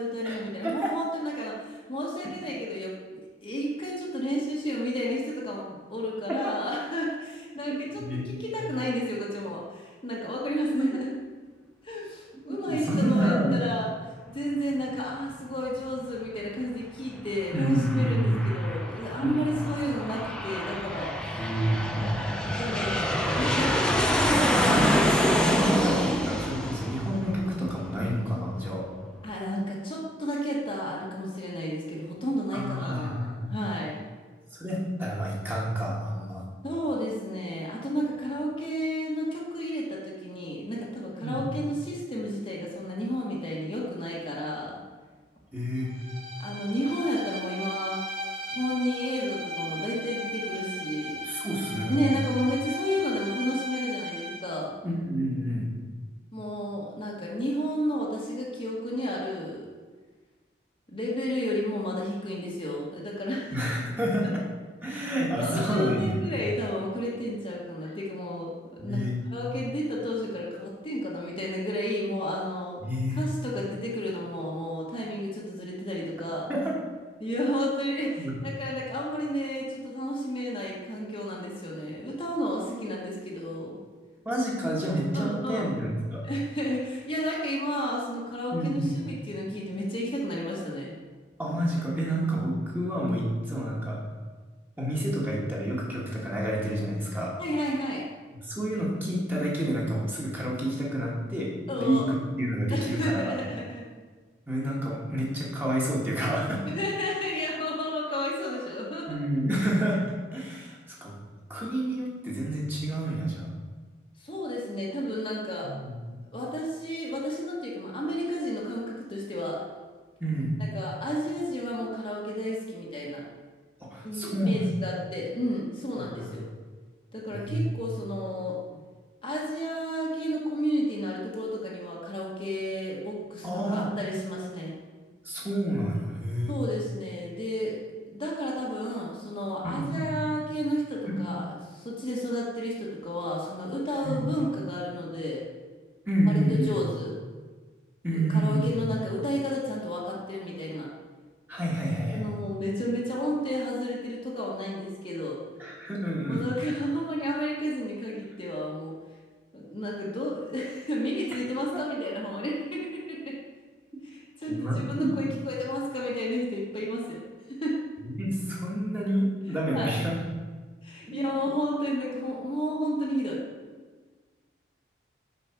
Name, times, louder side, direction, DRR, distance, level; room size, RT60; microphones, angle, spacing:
voice 1, 0.0-11.1 11.8-13.9 14.3-21.4 22.1-24.0 29.2-34.0 36.6-44.8 46.4-48.0 48.5-51.2 51.9-54.7 56.3-59.7 60.9-63.5 65.4-68.5 68.8-69.0 69.3-72.8 73.1-76.5 77.2-83.8 85.1-85.7 86.2-90.9 97.4-98.1 101.7-102.1 102.7-103.8 106.8-109.1 114.2-115.7 116.3-119.6 120.6-123.2 124.0-126.5 127.1-128.8 129.2-134.7 136.5-137.8 138.1-141.4 141.7-145.4 146.5-147.1 148.3-150.9 152.1-155.4 156.2-159.0 159.5-163.4 164.0-167.2 167.5-167.8 169.7-169.9 170.8-173.4, equal, 30° left, -3 dB, 1.3 m, -32 dB
voice 2, 0.6-0.9 6.3-6.5 7.7-8.3 12.7-13.6 17.5-18.4 19.2-19.6 21.4-22.2 24.2-28.9 32.5-33.6 34.5-36.5 41.2-41.5 45.5-45.9 51.2-52.1 54.8-55.7 63.5-64.3 64.8-66.2 68.8-69.2 72.8-73.2 76.5-76.8 78.2-78.4 84.3-86.3 88.5-88.9 91.4-94.0 94.8-97.3 98.4-101.5 101.7-103.4 104.5-106.6 109.1-110.0 110.3-111.1 111.5-113.5 115.6-116.0 120.2-120.6 123.8-124.7 126.0-126.3 127.3-127.7 133.4-133.9 135.2-136.5 139.6-140.1 141.1-141.2 144.0-144.3 146.1-146.8 148.0-148.9 151.5-152.3 155.6-156.4 161.7-161.8 164.5-165.2 168.0-170.2 171.1-171.2, right 1 dB, 10° right, -4 dB, 1.7 m, -29 dB
Aircraft, 17.2-28.4, equal, 5° left, 0.5 m, -27 dB
Bowed string instrument, 45.9-54.5, equal, 30° right, 1.3 m, -36 dB
6.7 x 5.9 x 5.9 m, 1.4 s
head